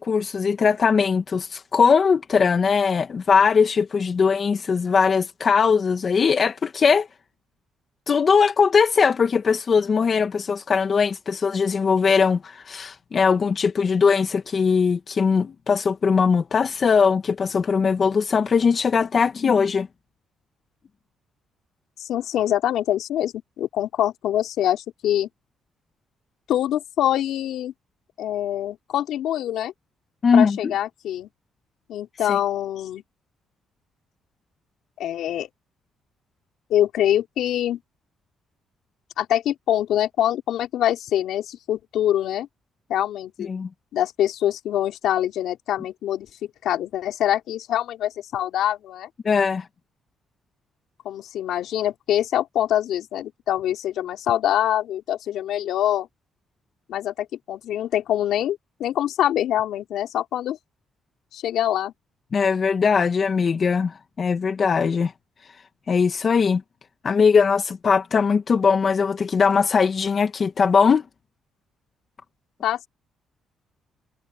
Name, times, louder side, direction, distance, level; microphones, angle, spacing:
voice 1, 0.0-7.1 8.1-19.9 30.2-30.7 32.3-32.4 43.5-43.7 49.3-49.6 62.3-65.1 65.9-66.6 67.0-71.0, left 5 dB, 45° left, 1.9 m, -20 dB
voice 2, 22.0-25.3 26.5-27.7 28.2-29.7 30.3-31.3 31.9-33.0 35.0-35.5 36.7-37.8 39.2-42.5 42.9-43.5 43.9-46.3 46.6-49.1 51.0-56.1 56.9-60.6 61.3-61.9 72.6-72.9, left 11 dB, 80° left, 4.7 m, -24 dB
cardioid pair, 90°, 0 cm